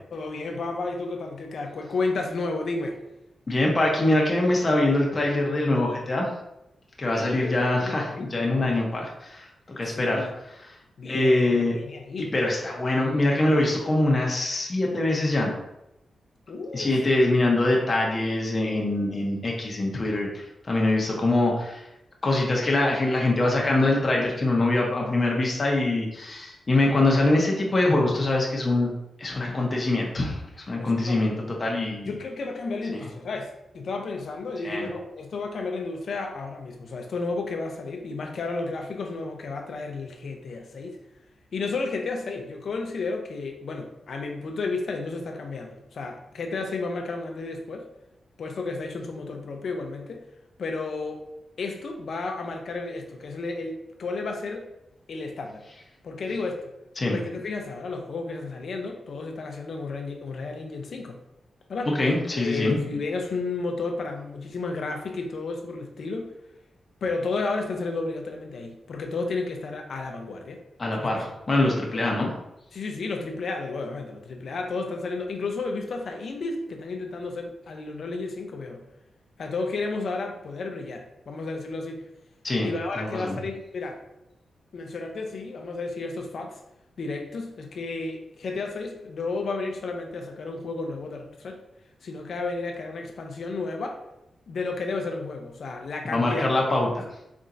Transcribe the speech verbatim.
Todo bien, papá, ¿y tú qué tal? ¿Qué, qué cu- cuentas nuevo? Dime. Bien, pa, aquí mira que me está viendo el tráiler del nuevo G T A, que va a salir ya, ya en un año, pa. Toca esperar. Bien, Eh, bien, y pero bien. está bueno, mira que me lo he visto como unas siete veces ya. Siete Uf. veces mirando detalles en, en X, en Twitter. También he visto como cositas que la, que la gente va sacando del tráiler que uno no vio a, a primera vista y, y me, cuando salen este tipo de juegos, tú sabes que es un, es un acontecimiento. Es un Es una- acontecimiento total Yo y creo que va a cambiar la sí, industria, ¿sabes? Yo estaba pensando y sí. dije, no, esto va a cambiar la industria ahora mismo. O sea, esto nuevo que va a salir, y más que ahora los gráficos nuevos que va a traer el G T A seis. Y no solo el G T A seis, yo considero que, bueno, a mi punto de vista la industria está cambiando. O sea, G T A seis va a marcar un antes y después, puesto que está hecho en su motor propio igualmente. Pero esto va a marcar el- esto, que es el, el- cuál va a ser el estándar. ¿Por qué digo esto? Sí. Porque si te fijas ahora, los juegos que están saliendo, todos se están haciendo en Unreal, Unreal Engine cinco. ¿Verdad? Ok, sí, sí, Eh, sí. si bien es un motor para muchísimas gráficas y todo eso por el estilo, pero todos ahora están saliendo obligatoriamente ahí, porque todos tienen que estar a, a la vanguardia. A la par. Bueno, los triple A, ¿no? Sí, sí, sí, los triple A, obviamente, los triple A todos están saliendo, incluso he visto hasta indies que están intentando hacer al Unreal Engine cinco, veo. A todos queremos ahora poder brillar, vamos a decirlo así. Y Sí, ahora tienes que va a razón. salir, mira, mencionarte así, vamos a decir estos facts directos, es que G T A seis no va a venir solamente a sacar un juego nuevo de Rockstar, sino que va a venir a crear una expansión nueva de lo que debe ser un juego. O sea, la Va a marcar cantidad. la pauta.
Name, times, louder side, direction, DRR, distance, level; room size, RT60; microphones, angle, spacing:
voice 1, 0.1-3.0 7.0-8.3 9.8-10.3 11.0-12.3 16.5-17.0 30.8-31.2 32.0-41.0 41.5-47.8 48.4-50.2 50.6-51.2 51.6-54.7 55.1-55.6 56.0-56.7 57.1-61.2 61.7-61.9 62.3-66.3 67.0-70.6 71.0-71.2 71.9-72.0 72.7-78.8 79.4-82.0 82.6-84.0 84.7-86.6 87.0-91.6 92.0-94.0 94.5-97.0, left 3 dB, 70° left, 3 dB, 0.6 m, -32 dB
voice 2, 3.5-6.3 7.0-9.5 9.8-10.3 11.0-11.7 12.2-15.5 16.7-21.8 22.2-28.9 29.2-30.4 30.7-31.3 31.6-32.1 32.9-33.0 34.6-34.9 57.0-57.2 61.9-62.8 70.8-72.3 82.4-82.7 83.0-83.4 96.0-97.0, left 2 dB, 35° left, -1 dB, 0.9 m, -23 dB
4.2 x 3.5 x 2.6 m, 0.86 s
cardioid pair, 95°, 0 cm